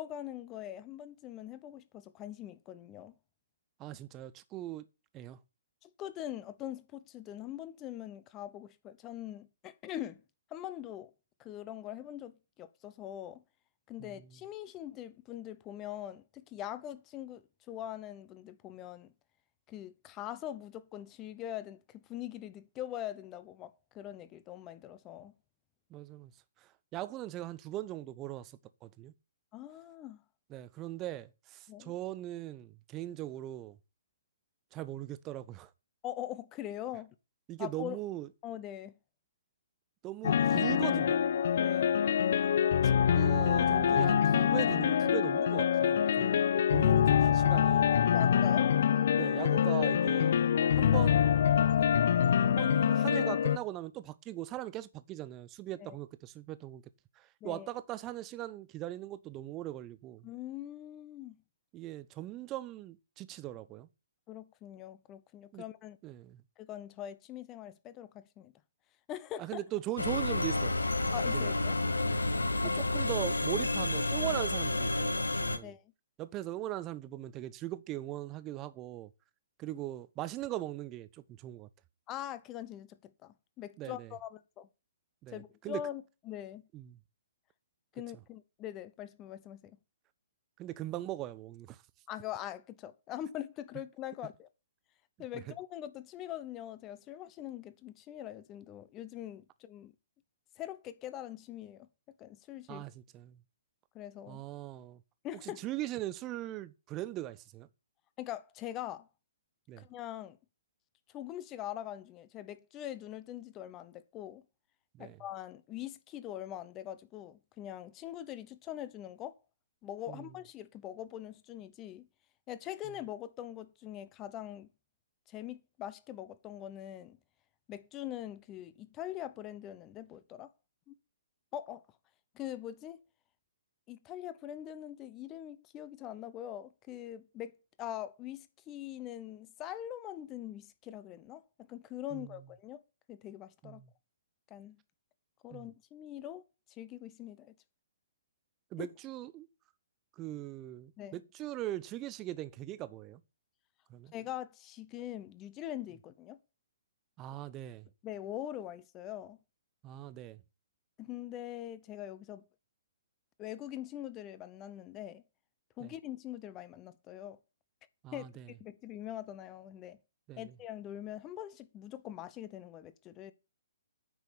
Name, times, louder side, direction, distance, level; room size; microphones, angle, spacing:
voice 1, 0.0-3.1 5.8-10.2 10.5-11.1 11.4-13.4 13.9-19.1 19.7-25.3 29.5-30.2 31.7-31.9 36.0-37.1 37.6-38.0 38.4-38.9 41.6-41.9 47.0-47.4 48.1-48.8 55.8-56.0 57.4-57.7 60.2-61.3 64.3-66.0 66.6-68.5 69.1-69.6 71.1-71.7 72.8-72.9 75.6-75.8 79.7-79.8 82.1-84.7 85.3-86.6 87.9-89.8 92.1-94.5 95.2-99.9 100.6-101.9 102.2-102.9 103.9-104.4 105.2-105.7 108.2-109.1 109.8-110.4 111.1-114.4 115.0-119.4 119.8-122.1 122.5-124.7 125.3-127.2 127.7-130.5 130.9-131.0 131.5-131.8 132.3-133.0 133.9-137.5 137.8-142.8 143.1-143.8 144.5-144.8 145.4-146.4 146.8-147.5 148.8-148.9 151.0-151.2 154.1-156.4 158.0-159.4 161.0-162.4 163.4-165.2 165.8-167.4 168.1-168.3 168.6-170.0 170.4-173.3, left 12 dB, 20° left, 0.9 m, -43 dB
voice 2, 3.8-4.8 5.1-5.4 14.0-14.4 25.9-26.3 26.9-28.5 28.8-29.1 30.5-33.8 34.7-35.7 37.5-38.3 40.0-41.2 42.8-46.4 46.7-47.9 49.2-50.4 50.7-51.2 52.4-56.8 57.2-60.3 61.7-63.9 65.5-65.6 66.0-66.4 69.4-70.8 71.3-71.5 72.1-72.2 72.6-75.7 76.2-79.1 79.6-81.7 83.8-84.1 85.2-85.8 86.7-87.0 90.6-91.8 95.3-95.4 102.7-103.4 104.3-105.0 105.4-107.7 109.7-109.8 115.0-115.2 120.1-120.3 142.1-142.4 143.6-143.9 145.5-145.7 148.7-149.5 150.2-153.2 153.9-154.1 157.2-157.8 159.8-160.4 165.8-165.9 168.0-168.5 170.3-170.5, right 14 dB, 20° right, 0.8 m, -40 dB
sound 1, 40.2-53.6, left 9 dB, 50° left, 0.5 m, -25 dB
sound 2, 70.0-75.6, left 2 dB, 75° left, 1.1 m, -30 dB
9.2 x 6.2 x 7.0 m
figure-of-eight pair, 125°, 0 cm